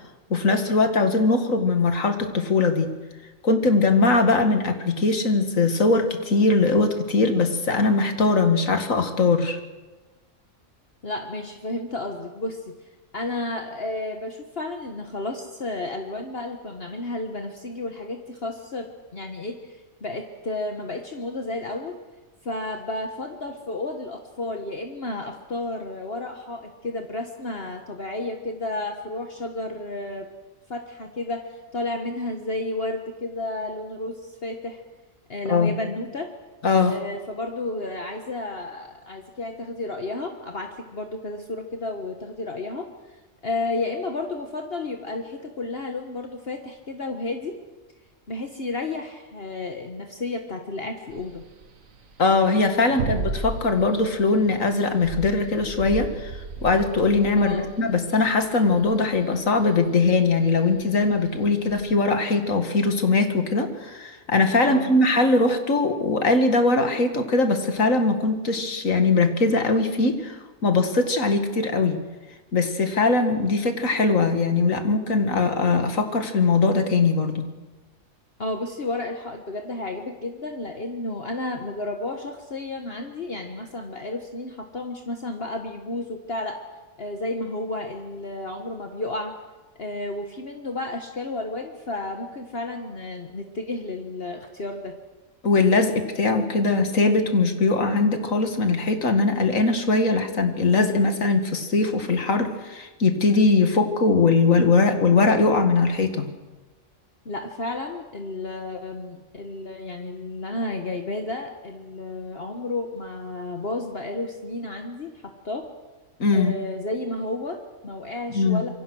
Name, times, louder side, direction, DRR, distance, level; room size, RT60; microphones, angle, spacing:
voice 1, 0.3-3.0 3.4-9.6 35.5-35.8 36.6-37.0 52.2-72.0 72.5-77.5 95.4-106.3 116.2-116.5 118.3-118.6, left 3 dB, 75° left, 7 dB, 2.4 m, -21 dB
voice 2, 11.0-12.7 13.1-21.9 22.4-30.3 30.7-34.8 35.3-36.3 36.9-42.9 43.4-47.6 48.3-51.4 52.9-53.0 57.4-57.7 64.7-64.9 78.4-86.6 87.0-89.4 89.8-95.0 107.2-115.7 116.3-118.7, left 2 dB, 45° left, 4 dB, 1.6 m, -32 dB
sound 1, 51.1-61.9, right 4 dB, 85° right, 1.9 m, -35 dB
26.5 x 23.0 x 6.3 m, 1.2 s
omnidirectional pair, 1.4 m